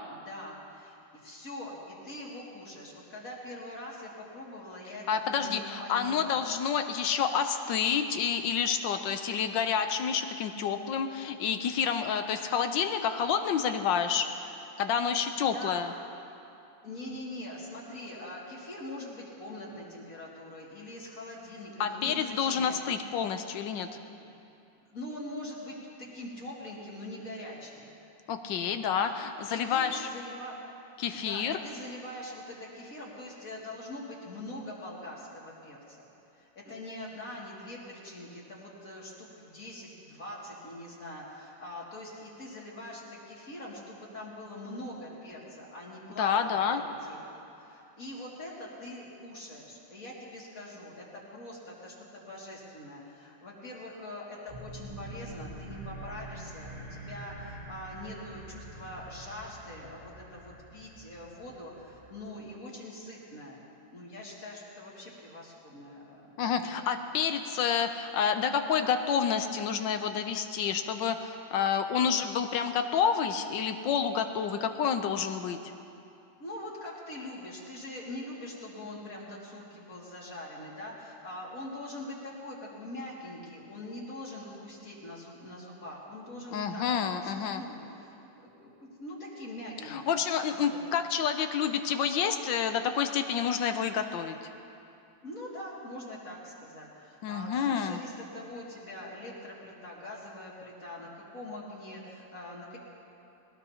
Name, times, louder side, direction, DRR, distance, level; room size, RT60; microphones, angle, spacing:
voice 1, 0.1-6.4 15.4-15.8 16.8-22.8 23.8-24.3 24.9-27.8 28.5-28.8 29.5-30.6 31.1-36.0 36.3-47.3 47.5-63.6 63.9-66.9 76.4-88.2 88.4-90.1 90.5-90.8 95.2-102.8, left 1 dB, 45° left, -5 dB, 2.8 m, -43 dB
voice 2, 5.1-14.3 14.8-15.9 21.8-23.9 28.3-30.1 31.0-31.6 46.2-46.8 66.4-75.6 86.5-87.6 89.8-94.4 97.2-98.0, left 7 dB, 75° left, 8 dB, 1.4 m, -29 dB
sound 1, 54.5-62.6, right 1 dB, 20° right, 1.6 m, -46 dB
20.5 x 19.0 x 2.9 m, 2.7 s
omnidirectional pair, 2.1 m